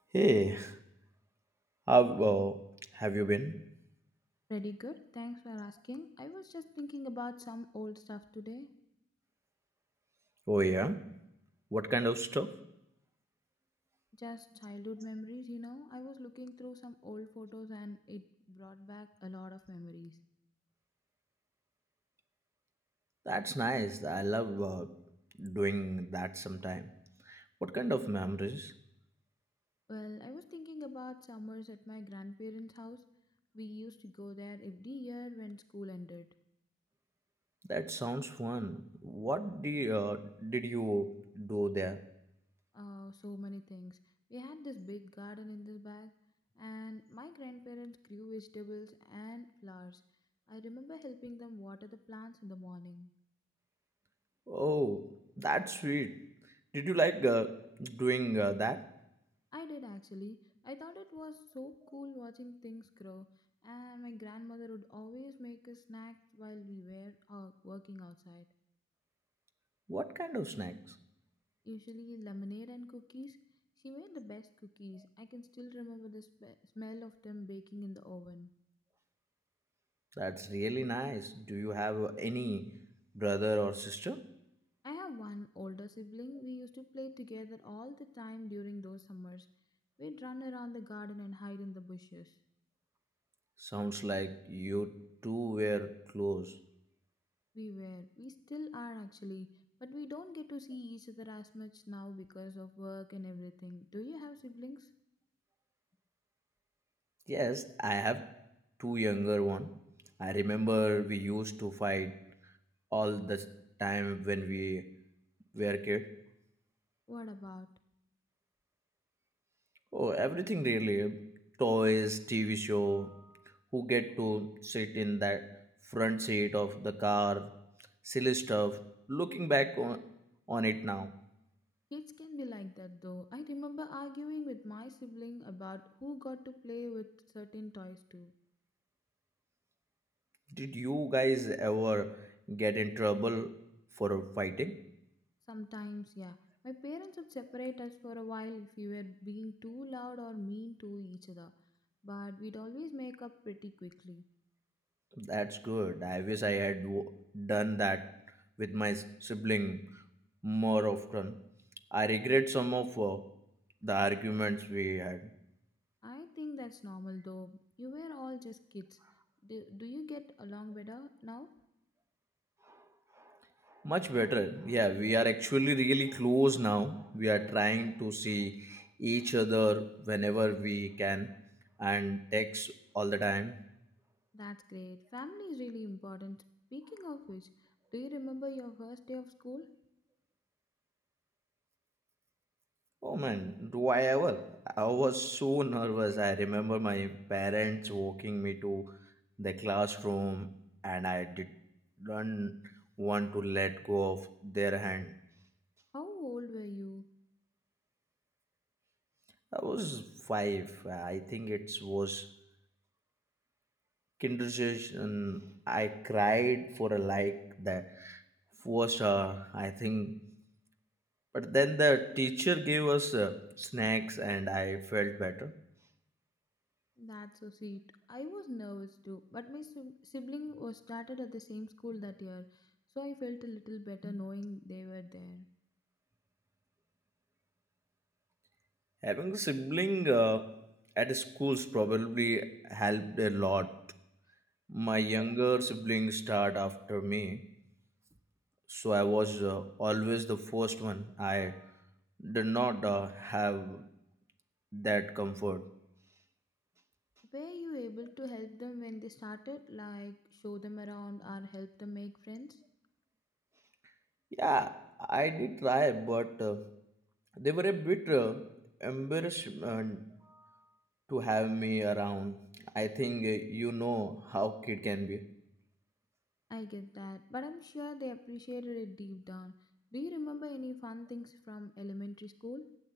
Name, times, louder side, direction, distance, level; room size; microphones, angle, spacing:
voice 1, 0.1-0.8 1.9-2.7 2.9-3.6 10.5-11.1 11.7-12.6 23.3-24.9 25.4-26.9 27.3-28.7 37.7-42.0 54.5-56.2 56.7-58.9 69.9-70.8 80.2-82.7 83.1-84.2 93.6-95.0 95.2-96.6 107.3-108.3 108.8-109.7 110.2-112.2 112.9-113.5 113.8-114.8 115.5-116.1 119.9-123.3 123.7-125.6 125.9-127.6 128.0-130.1 130.5-131.1 140.5-143.6 144.0-144.8 155.2-158.1 158.6-159.8 160.4-161.4 161.9-163.3 163.8-165.3 173.8-181.3 181.8-183.6 193.0-198.9 199.4-200.5 200.8-201.5 202.0-202.5 203.0-205.1 209.5-212.3 214.2-218.2 218.6-220.2 221.3-225.5 239.0-240.7 241.0-243.7 244.7-247.4 248.7-251.6 252.2-253.8 254.7-255.6 264.3-266.7 267.4-268.5 268.8-270.1 271.1-272.4 272.7-275.3, right 1 dB, 15° right, 0.7 m, -32 dB
voice 2, 4.5-8.7 14.2-20.2 29.9-33.1 33.5-36.3 42.7-44.0 44.3-46.1 46.6-50.0 50.5-53.1 59.5-60.4 60.6-63.4 63.6-68.5 71.7-73.4 73.8-74.5 74.8-78.5 84.8-89.5 90.0-92.4 97.5-104.9 117.1-117.7 131.9-137.1 137.3-138.3 145.5-146.4 146.6-151.5 152.0-154.2 166.0-169.0 169.4-171.5 184.3-186.4 186.7-189.8 205.9-207.1 227.0-232.7 233.0-235.5 257.3-262.6 276.5-279.5 279.9-282.8, left 2 dB, 20° left, 0.5 m, -44 dB
15.0 x 8.8 x 7.9 m
head